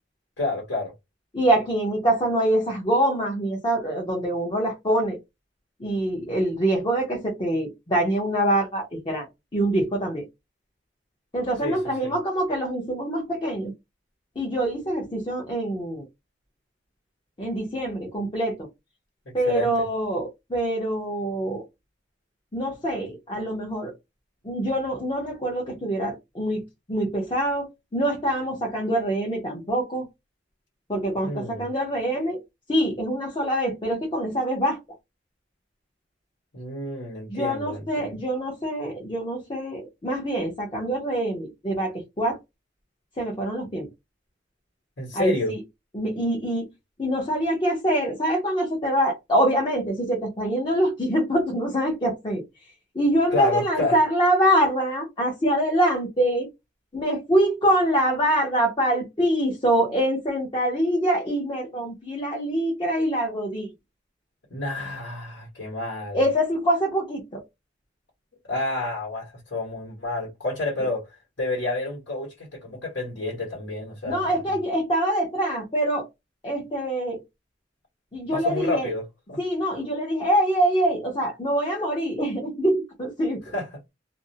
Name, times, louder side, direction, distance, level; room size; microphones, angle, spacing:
voice 1, 0.4-0.9 11.6-11.8 12.0-12.1 19.2-19.7 31.2-31.7 36.5-38.2 45.0-45.6 53.3-54.0 64.5-66.2 68.5-74.6 78.3-79.4 83.5-83.6, left 2 dB, 80° left, 1.2 m, -30 dB
voice 2, 1.3-5.2 5.8-9.3 9.5-10.2 11.3-13.7 14.4-16.1 17.4-18.7 19.3-21.6 22.5-23.9 24.4-30.1 30.9-32.4 32.7-34.8 37.3-42.4 43.2-43.9 45.1-45.6 45.9-46.7 47.0-52.4 52.9-56.5 56.9-63.7 66.1-67.4 74.1-76.1 76.4-77.2 78.1-78.9 79.4-83.4, right 1 dB, 25° left, 0.8 m, -25 dB
2.6 x 2.1 x 2.6 m
head